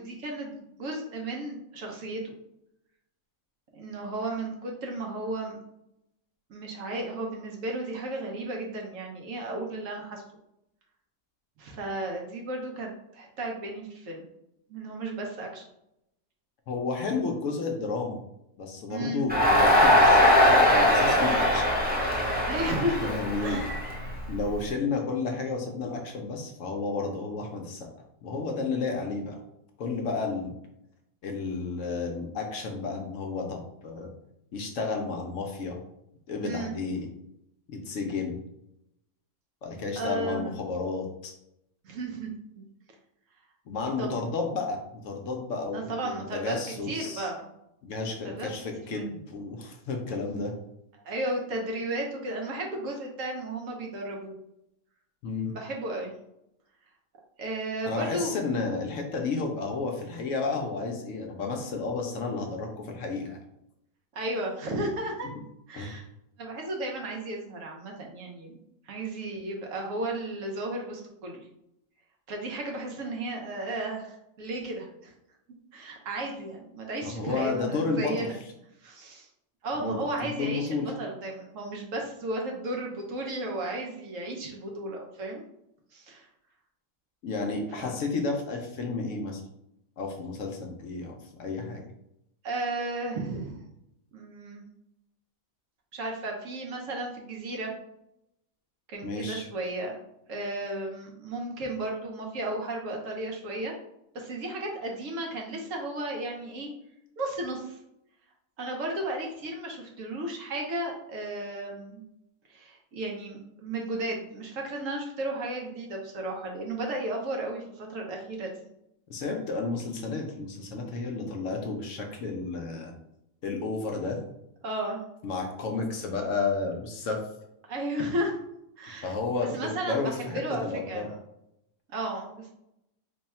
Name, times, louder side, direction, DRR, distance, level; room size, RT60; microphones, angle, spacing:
voice 1, 0.0-2.3 3.7-5.6 6.5-10.2 11.6-14.2 14.7-15.6 18.9-19.2 22.4-23.1 23.4-23.7 36.4-36.7 40.0-40.6 41.8-42.3 42.6-42.7 44.0-44.1 45.7-46.6 46.9-47.5 48.0-48.5 48.9-49.1 51.0-54.3 55.4-56.1 57.4-58.3 64.1-65.3 65.7-66.0 66.4-68.6 68.9-71.4 72.3-75.1 75.7-78.3 78.8-79.3 79.6-85.5 85.9-86.3 87.8-88.0 92.4-93.5 94.1-94.6 95.9-97.7 98.9-99.9 100.3-103.7 104.1-106.7 107.2-107.8 108.6-112.0 112.5-118.5 124.6-125.0 127.7-128.4 128.8-129.1 129.5-130.6 130.9-131.2 131.9-132.5, right 1 dB, 65° right, 0 dB, 1.1 m, -34 dB
voice 2, 16.7-18.2 18.6-21.7 23.0-23.6 24.3-27.9 28.2-29.4 29.8-30.5 31.2-34.1 34.5-35.8 36.3-37.1 37.7-38.4 39.6-41.3 43.7-47.3 47.8-50.5 55.2-55.5 57.8-63.4 65.7-65.9 77.0-78.3 79.7-80.9 87.2-89.4 90.0-91.8 99.0-99.5 119.1-122.9 123.4-124.2 125.2-127.2 129.0-131.1, left 4 dB, 70° left, 2 dB, 0.9 m, -32 dB
Crowd, 19.3-24.5, left 1 dB, 15° right, 0.3 m, -21 dB
3.3 x 2.3 x 4.1 m, 0.81 s
omnidirectional pair, 1.5 m